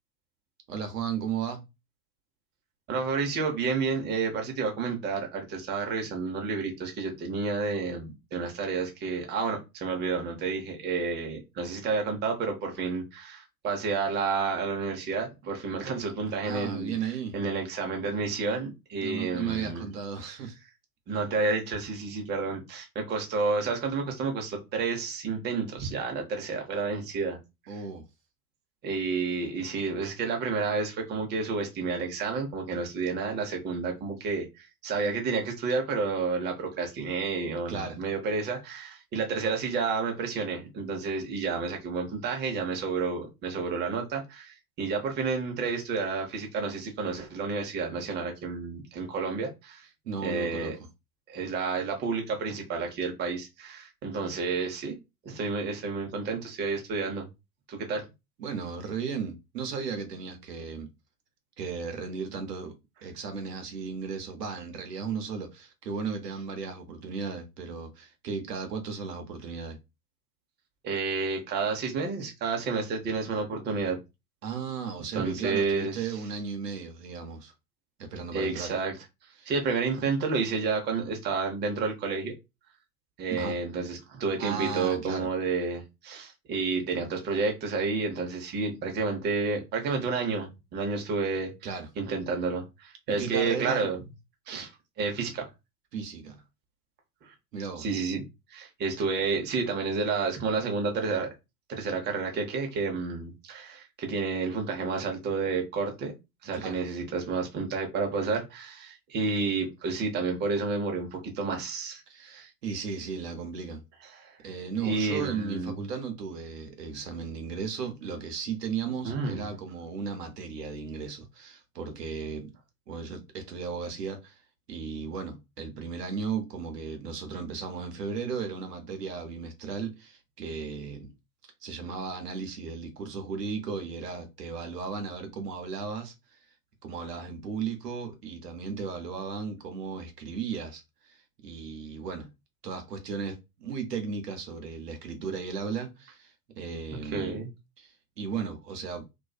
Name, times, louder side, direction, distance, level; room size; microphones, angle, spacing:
voice 1, 0.7-1.7 16.4-17.4 19.0-20.6 27.7-28.1 37.7-38.0 50.0-50.7 58.4-60.9 61.6-62.7 63.0-69.8 74.4-77.5 78.0-78.7 79.4-79.5 83.3-83.6 84.4-85.3 91.6-91.9 93.1-93.9 95.9-96.4 97.5-97.9 106.5-106.8 112.1-113.8 114.4-122.5 122.9-124.4 124.7-131.1 131.6-136.4 136.8-142.3 142.6-147.4 147.8-149.1, right 5 dB, 80° right, 0.8 m, -35 dB
voice 2, 2.9-16.9 17.3-19.9 21.1-27.4 28.8-49.9 50.2-50.8 51.3-55.0 55.2-57.3 57.7-58.0 70.8-74.0 75.1-75.9 78.3-78.9 79.5-82.3 83.2-91.5 92.0-94.0 94.5-94.7 95.0-95.5 97.2-97.3 97.8-98.2 98.5-101.3 101.7-106.1 106.4-112.5 114.2-114.3 114.8-115.8 119.0-119.5 147.1-147.5, right 4 dB, 20° right, 0.7 m, -30 dB
2.6 x 2.3 x 2.2 m
hypercardioid pair, 95°, 48 cm